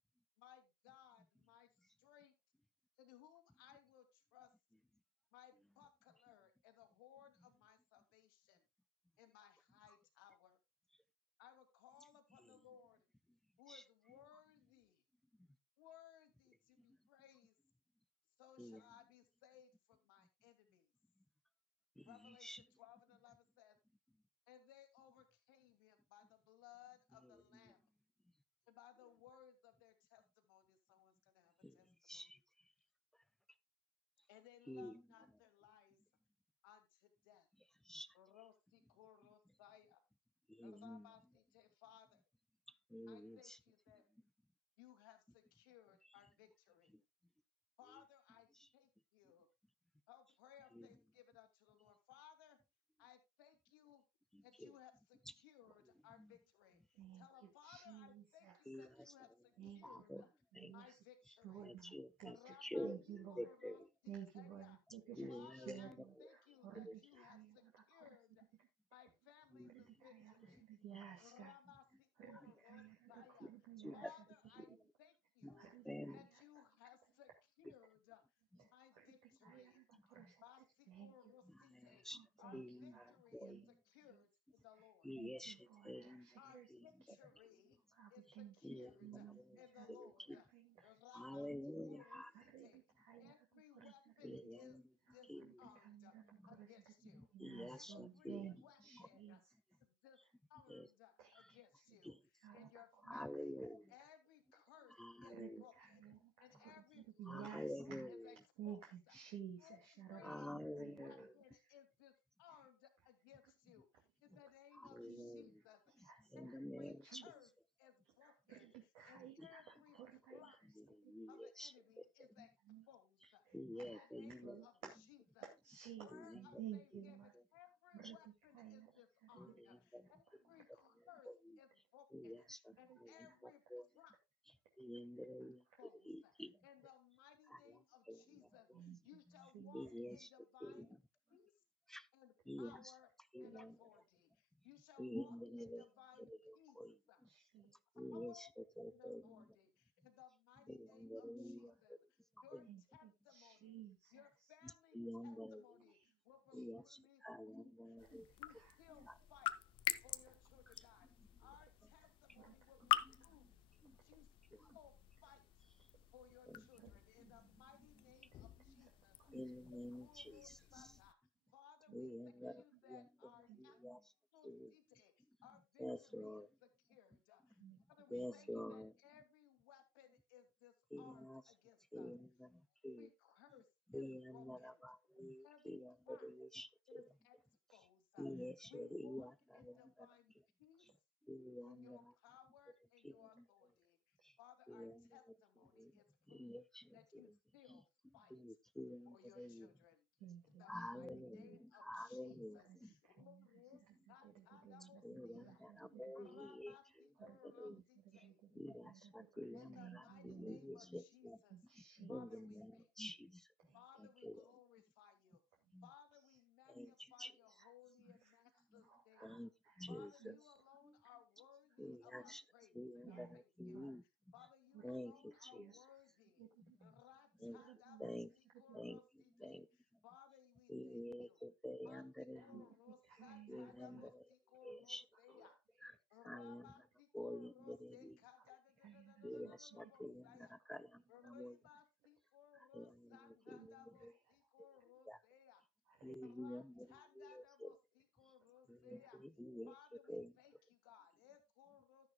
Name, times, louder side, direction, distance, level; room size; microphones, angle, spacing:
voice 1, 0.4-1.7 2.0-2.3 3.0-4.5 5.3-8.6 9.2-10.6 11.4-13.1 13.6-15.0 15.8-17.5 18.4-20.9 22.1-23.8 24.5-27.8 28.7-32.3 34.3-36.0 36.6-37.5 38.1-40.0 40.6-42.2 43.1-44.1 44.8-46.9 47.8-49.5 50.1-52.6 53.0-54.0 54.4-60.3 60.6-61.7 62.3-62.9 63.3-64.8 65.3-68.5 68.9-70.6 71.2-72.8 73.1-73.5 73.9-74.7 75.0-75.7 76.1-77.3 77.6-78.2 78.6-79.8 80.4-82.1 82.4-85.1 86.4-87.8 88.1-89.3 89.6-90.5 90.8-92.8 93.2-94.8 95.1-95.3 95.6-96.1 96.5-97.3 97.7-99.4 99.8-100.2 100.5-103.5 103.9-105.0 105.2-106.1 106.4-107.5 108.1-108.4 108.6-109.1 109.6-110.5 110.8-117.5 117.8-118.7 119.0-120.6 121.3-122.5 122.9-124.7 125.1-125.5 126.0-131.3 131.6-133.6 133.9-134.1 134.8-135.0 135.8-141.0 141.3-141.5 142.1-143.1 143.4-146.8 147.1-147.2 147.6-147.7 148.1-148.5 148.9-152.7 152.9-153.8 154.1-158.0 158.4-159.5 160.0-161.1 161.4-163.5 164.0-164.3 164.6-164.9 165.2-165.7 166.1-169.4 169.7-171.2 171.5-172.1 172.5-173.8 174.3-177.6 177.9-182.1 183.0-183.7 183.9-184.1 184.3-184.8 185.4-186.3 186.9-187.4 187.7-189.3 189.5-190.9 191.6-196.5 196.9-197.8 198.1-198.3 199.1-200.0 200.4-203.8 204.1-205.6 206.1-208.4 209.5-211.6 212.1-213.2 213.7-215.4 215.8-219.5 219.9-224.0 224.3-226.5 226.8-231.4 231.8-235.5 236.1-240.5 241.1-245.6 246.2-249.2 249.7-252.1, left 11 dB, 70° left, 2.3 m, -64 dB
voice 2, 32.1-32.4 34.7-34.9 37.9-38.1 40.5-41.1 42.9-43.4 50.8-50.9 54.6-54.7 58.7-58.9 59.8-60.2 60.6-60.7 61.6-62.4 62.6-63.0 63.4-63.8 65.2-65.8 66.9-67.0 69.6-69.7 73.8-74.1 75.4-75.6 75.9-76.2 79.9-80.0 82.1-82.2 82.5-82.9 83.3-83.6 85.0-85.5 85.8-86.3 88.6-88.9 90.0-90.4 91.1-92.3 94.2-94.7 95.3-95.5 97.4-98.4 100.7-100.9 102.1-102.2 103.1-103.9 105.0-105.6 107.3-108.3 110.2-111.3 114.9-115.5 116.3-117.2 119.4-119.5 120.3-120.4 121.0-121.7 123.5-124.5 126.1-126.4 129.4-129.5 129.9-130.0 131.3-131.4 132.1-132.7 133.0-133.1 133.7-133.8 134.8-135.6 136.1-136.5 138.1-138.2 139.7-140.2 140.6-140.9 141.9-142.1 142.5-142.8 143.3-143.7 145.0-145.8 146.5-146.9 148.0-148.5 148.8-149.3 150.7-152.0 152.5-152.6 154.9-155.6 156.5-156.8 157.2-158.3 169.3-170.4 171.9-172.6 172.9-173.0 173.6-174.0 174.4-174.7 175.8-176.5 178.1-178.9 180.9-181.4 181.9-183.1 183.9-187.0 188.2-189.3 189.6-189.8 191.3-192.0 193.0-193.1 194.7-194.9 195.8-195.9 196.3-197.2 198.3-199.7 200.7-201.5 201.8-202.9 205.0-206.7 207.6-207.8 208.5-211.4 212.0-213.5 214.2-214.4 215.7-215.9 216.7-216.9 217.2-217.3 219.2-219.5 219.8-220.3 221.8-222.4 222.8-224.0 224.8-225.1 225.4-225.6 226.8-226.9 227.4-227.6 228.0-228.3 228.7-229.0 229.4-229.6 230.7-232.6 233.5-234.1 234.6-235.0 235.8-235.9 236.3-236.6 237.1-238.1 239.2-240.2 240.5-240.9 241.2-241.5 242.7-242.9 243.5-243.7 245.1-245.2 246.0-246.9 247.2-247.7 248.7-249.0 249.4-249.7 250.1-250.3, left 1 dB, 5° left, 0.6 m, -49 dB
voice 3, 56.9-57.3 57.6-58.6 59.6-59.8 60.5-61.0 61.4-62.6 62.8-63.5 64.1-68.0 68.6-68.7 69.7-71.5 72.2-74.1 75.6-76.4 78.6-79.2 79.4-80.4 80.9-81.1 82.1-82.6 82.9-83.1 83.4-83.7 84.1-84.2 85.2-86.7 87.9-88.5 89.0-89.4 89.8-90.0 90.5-90.9 92.0-93.3 93.7-93.9 95.4-95.5 95.8-96.7 97.3-98.6 98.8-99.5 101.2-101.4 102.4-103.7 105.3-111.3 115.1-115.3 116.0-116.2 116.4-116.6 117.0-117.3 118.2-119.6 119.9-120.5 121.0-121.1 122.7-122.9 123.5-124.1 124.4-124.7 125.4-126.1 126.3-127.3 127.9-128.9 129.2-129.3 132.9-133.0 135.7-135.8 138.7-139.0 139.5-139.8 143.4-143.7 147.2-147.8 152.7-154.3 158.0-158.2 158.5-158.8 162.4-162.5 166.8-166.9 167.2-167.4 169.2-169.4 171.9-172.0 172.7-172.8 173.5-173.6 177.6-177.8 178.3-178.6 200.2-200.6 200.9-201.6 202.6-202.8 203.2-203.5 203.9-205.0 205.4-206.3 207.3-207.4 207.6-209.4 209.7-210.6 211.5-212.3 213.6-213.8 217.6-217.7 218.0-218.3 218.8-219.4 219.6-219.8 220.2-220.4 223.1-223.3 223.7-224.0 224.7-224.8 225.3-225.7 226.4-226.8 227.6-228.1 228.7-228.8 232.3-232.6 233.1-234.0 235.3-235.5 238.8-239.5 243.6-243.7 245.9-246.2, right 10 dB, 55° right, 2.3 m, -56 dB
sound 1, 158.0-171.1, left 13 dB, 45° left, 0.7 m, -46 dB
12.5 x 10.5 x 2.3 m
hypercardioid pair, 75°, 12 cm